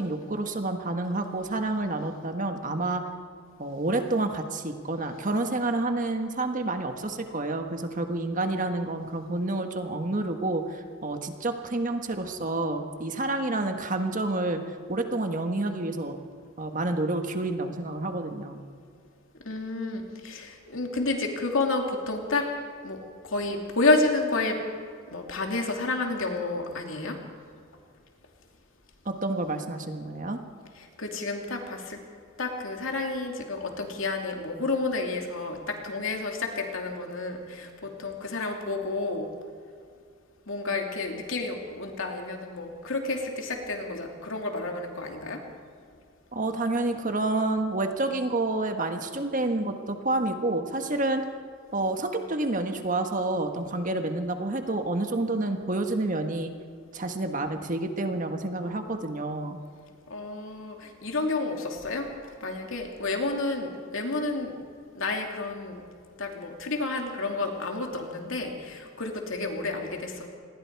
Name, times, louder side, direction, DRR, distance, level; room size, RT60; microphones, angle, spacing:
voice 1, 0.0-3.0 3.6-16.2 16.6-18.6 29.0-30.4 46.3-51.2 51.7-56.5 56.9-59.6, right 2 dB, 40° right, 6 dB, 1.4 m, -29 dB
voice 2, 19.4-22.5 22.8-23.0 23.2-24.6 25.1-27.2 30.8-32.0 32.4-39.3 40.5-45.4 60.1-62.1 62.4-64.5 64.9-65.8 66.2-70.3, left 3 dB, 70° left, 2 dB, 2.7 m, -30 dB
27.0 x 20.0 x 4.7 m, 2.2 s
head